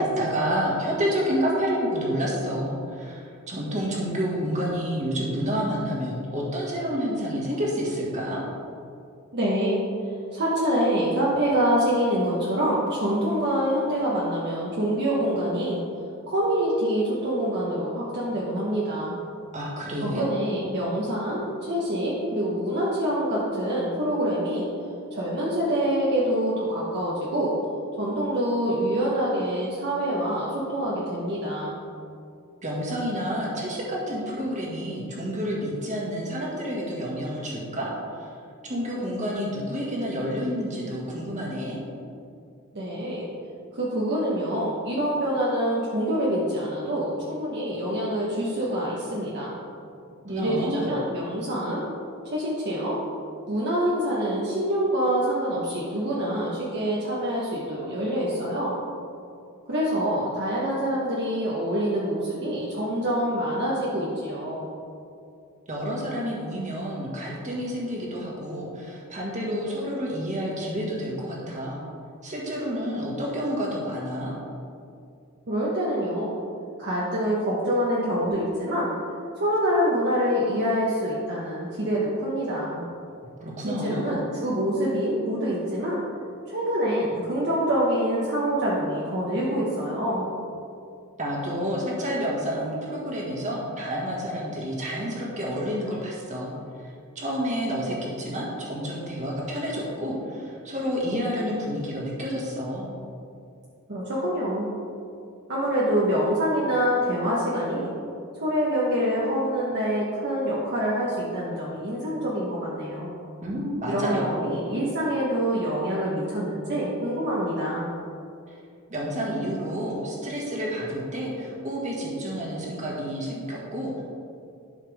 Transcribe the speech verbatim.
파스타가 현대적인 카페를 보고 놀랐어. 전통 종교 공간이 요즘 문화와 만나면 어떤 새로운 현상이 생길 수 있을까? 네, 사찰에 카페가 생기는 것처럼 전통과 현대가 만나면 종교 공간이 커뮤니티 소통 공간으로 확장되곤 합니다. 아, 그래? 덕분에 명상, 채식, 그리고 문화 체험 같은 프로그램이 젊은 세대에게도 더 가까워지고 전통도 유연하게 사회와 소통하게 됩니다. 명상이나 채식 같은 프로그램이 종교를 믿지 않는 사람들에게도 영향을 줄까? 종교 공간이 누구에게나 열려 있는지도 궁금하네. 네. 그 부분은요, 이런 변화는 종교를 믿지 않아도 충분히 영향을 줄 수가 있습니다. 예를 아, 들자면 명상, 채식 체험, 문화 행사는 신념과 상관없이 누구나 쉽게 참여할 수 있도록 열려 있어요. 그래서 다양한 사람들이 어울리는 모습이 점점 많아지고 있지요. 여러 사람이 모이면 갈등이 생기기도 하고 반대로 서로를 이해할 기회도 될 것 같아. 실제로는 어떤 경우가 더 많아? 그럴 때는요, 갈등을 걱정하는 경우도 있지만 서로 다른 문화를 이해할 수 있다는 기대도 큽니다. 그렇구나. 실제로는 두 모습이 모두 있지만 최근엔 긍정적인 상호작용이 더 늘고 있어요. 나도 사찰 명상 프로그램에서 다양한 사람들이 자연스럽게 어울리는 걸 봤어. 처음엔 어색했지만 점점 대화가 편해졌고 서로 이해하려는 분위기가 느껴졌어. 그러셨군요. 아무래도 명상이나 대화 시간이 소외 경계를 허무는 데 큰 역할을 할 수 있다는 점이 인상적인 것 같네요. 음, 이런 맞아. 경험이 일상에도 영향을 미쳤는지 궁금합니다. 명상 이후로 스트레스를 받을 때 호흡에 집중하는 순간이 생겼고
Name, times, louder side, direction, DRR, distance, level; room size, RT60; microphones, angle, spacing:
voice 1, 0.0-8.4 19.5-20.3 32.6-37.9 38.2-38.3 38.6-41.8 50.3-50.9 65.7-71.8 72.2-74.3 83.4-84.2 91.2-96.6 97.2-102.9 113.4-114.3 118.9-124.0, equal, 35° right, -4 dB, 1.8 m, -29 dB
voice 2, 9.3-9.8 10.3-15.8 16.3-19.2 20.0-24.7 25.1-27.5 28.0-31.8 42.7-43.3 43.7-49.5 50.2-51.9 52.2-53.0 53.5-58.8 59.7-64.7 75.5-76.3 76.8-78.9 79.4-82.8 83.7-86.0 86.5-90.3 103.9-104.7 105.5-107.9 108.4-113.1 113.9-117.9, equal, 50° right, -6 dB, 1.2 m, -26 dB
11.5 x 5.8 x 3.5 m, 2.4 s
head